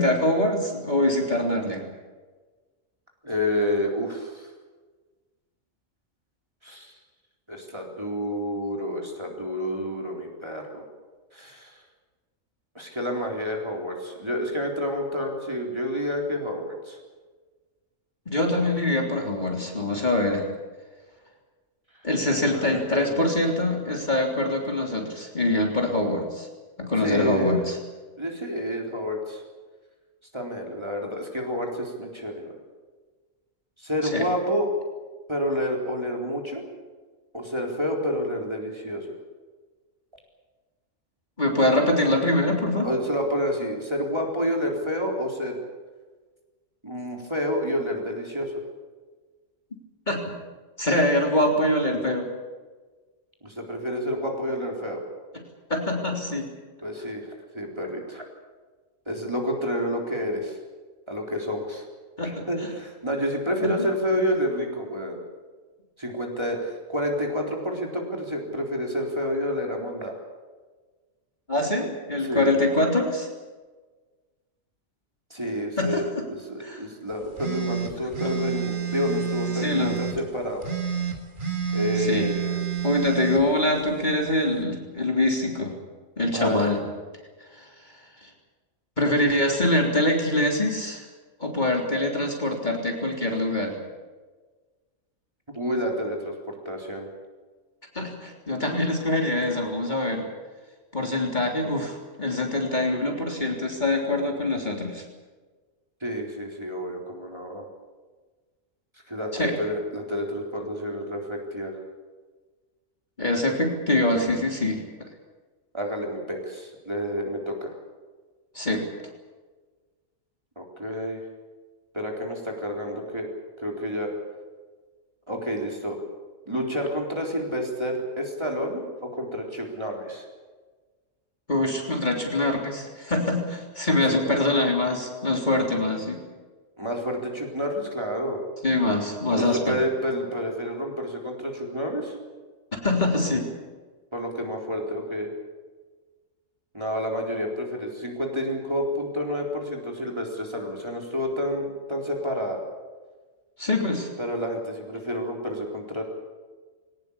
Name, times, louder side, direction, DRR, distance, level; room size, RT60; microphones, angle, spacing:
voice 1, 0.0-1.8 18.3-20.5 22.0-26.5 26.8-27.8 34.1-34.3 41.4-42.9 50.1-50.3 50.8-52.3 55.7-56.5 62.2-62.7 63.6-63.9 71.5-73.3 75.8-76.2 76.6-76.8 79.5-80.0 81.9-82.3 82.8-85.8 86.2-86.8 87.5-87.7 88.2-88.3 89.0-91.0 91.4-93.8 97.9-100.2 100.9-105.0 109.3-109.5 113.2-114.8 118.5-118.8 131.5-136.2 138.6-139.8 142.8-143.4 153.6-154.1, left 1 dB, 35° left, 1 dB, 3.6 m, -24 dB
voice 2, 3.2-4.5 6.6-6.9 7.5-10.8 11.3-11.7 12.7-17.0 22.4-23.2 27.0-27.5 28.2-29.4 30.3-32.6 33.8-34.7 35.3-36.6 37.3-39.1 42.8-45.6 46.8-48.6 53.4-55.0 56.8-57.3 57.5-58.2 59.1-60.6 61.1-61.9 62.2-65.2 66.0-70.1 72.2-72.5 75.3-80.7 81.7-82.7 86.3-86.6 95.5-97.1 106.0-107.7 109.1-111.8 114.2-114.3 115.7-117.7 120.6-121.2 121.9-123.3 123.6-124.1 125.3-126.0 126.5-128.8 129.1-130.2 134.1-134.2 136.8-138.4 139.3-142.1 144.1-145.3 146.7-152.6 154.2-156.0, equal, 20° right, 0 dB, 4.1 m, -29 dB
sound 1, 77.4-80.2 80.6-83.4, right 8 dB, 40° right, 2.3 m, -29 dB
21.5 x 19.0 x 8.6 m, 1.3 s
omnidirectional pair, 1.4 m